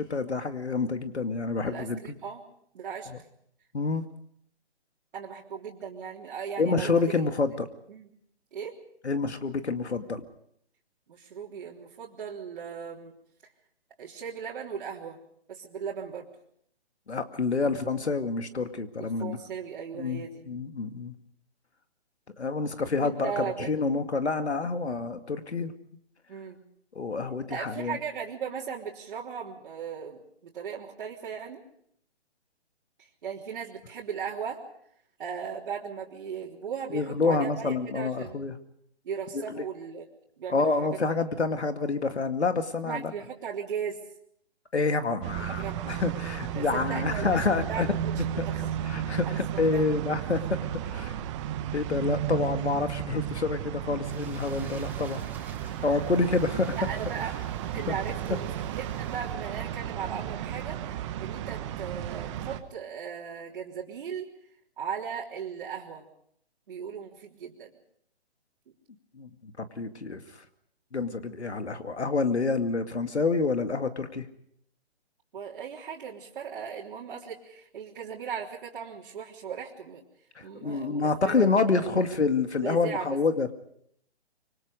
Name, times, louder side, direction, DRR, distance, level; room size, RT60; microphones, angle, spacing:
voice 1, 0.0-2.0 3.1-3.2 3.7-4.1 6.6-7.7 9.0-10.2 17.1-19.4 19.9-21.1 22.4-25.7 26.9-28.0 36.9-38.5 39.5-39.6 40.5-43.1 44.7-47.9 48.4-50.6 50.9-51.2 51.7-55.2 55.8-56.8 57.9-58.0 69.1-70.2 70.9-74.3 80.4-83.5, left 4 dB, 85° left, 8 dB, 2.3 m, -28 dB
voice 2, 1.6-2.4 2.7-3.3 5.1-7.0 7.9-8.1 8.5-8.7 11.1-13.1 14.0-15.2 15.5-16.3 19.0-20.5 23.0-23.7 26.3-26.6 27.5-31.6 33.0-34.6 35.2-38.4 39.0-40.1 40.4-40.9 42.8-44.0 45.4-45.8 46.5-48.5 49.3-49.9 55.4-55.9 56.7-57.3 57.7-64.3 64.8-66.1 66.7-67.7 75.3-80.0 80.4-81.5 82.6-83.1, right 7 dB, 50° right, -4 dB, 3.5 m, -37 dB
sound 1, 45.2-62.6, right 11 dB, 25° right, 1.4 m, -34 dB
sound 2, 54.0-59.3, right 4 dB, 5° right, 3.7 m, -48 dB
25.5 x 25.0 x 5.1 m, 0.70 s
figure-of-eight pair, 140°, 33 cm